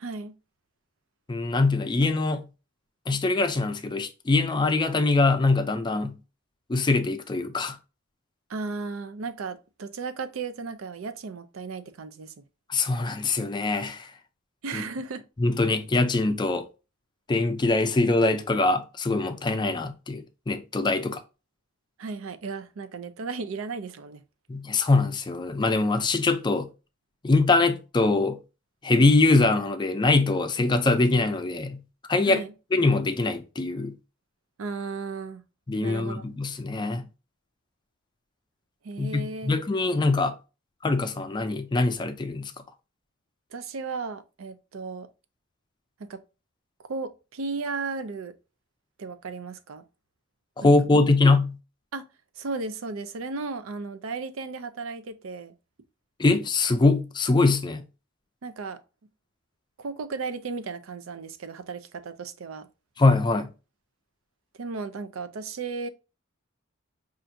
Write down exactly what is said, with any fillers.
はい。うんなんていうの、家の、一人暮らしなんですけど、ひ家のありがたみがなんかだんだん薄れていくというか、あー、なんか、どちらかっていうと、なんか、家賃もったいないって感じですね。そうなんですよね。うん本当に家賃と電気代、水道代とかがすごいもったいないなっていう、ネット代とか。はいはい。うわ、なんかネット代いらないですもんね。いや、そうなんですよ。まあでも私ちょっと、インターネットヘビーユーザーなので、ないと生活はできないので、解約はい。にもできないっていうあー、微妙なるほど。なとこですね。へえ。逆になんか、はるかさんは何、何されてるんですか？私は、えっと、なんか、こう、ピーアール ってわかりますか？なん広かこう、報的な。あ、そうです、そうです。それの、あの、代理店で働いてて、え、すご、すごいですね。なんか、広告代理店みたいな感じなんですけど、働き方としては。はいはい。でも、なんか私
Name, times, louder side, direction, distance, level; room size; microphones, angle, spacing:
voice 1, 0.0-0.3 8.5-12.4 14.6-15.2 22.0-24.2 32.3-32.5 34.6-35.4 35.8-36.2 38.8-39.6 43.5-45.1 46.0-46.2 46.8-48.3 49.0-49.8 50.6-50.7 51.9-52.0 52.4-55.5 58.4-58.8 59.8-62.7 64.6-65.9, right 4 dB, 75° right, 0.5 m, -35 dB
voice 2, 1.3-2.5 3.1-6.2 6.7-7.8 12.7-14.1 14.7-14.8 15.4-16.7 17.3-21.2 24.5-26.7 27.2-28.4 28.8-31.8 32.1-32.4 32.7-33.9 35.7-37.1 39.0-40.4 40.8-42.5 50.6-51.5 56.2-57.8 63.0-63.5, left 3 dB, 20° left, 0.4 m, -23 dB
5.5 x 2.5 x 2.6 m
head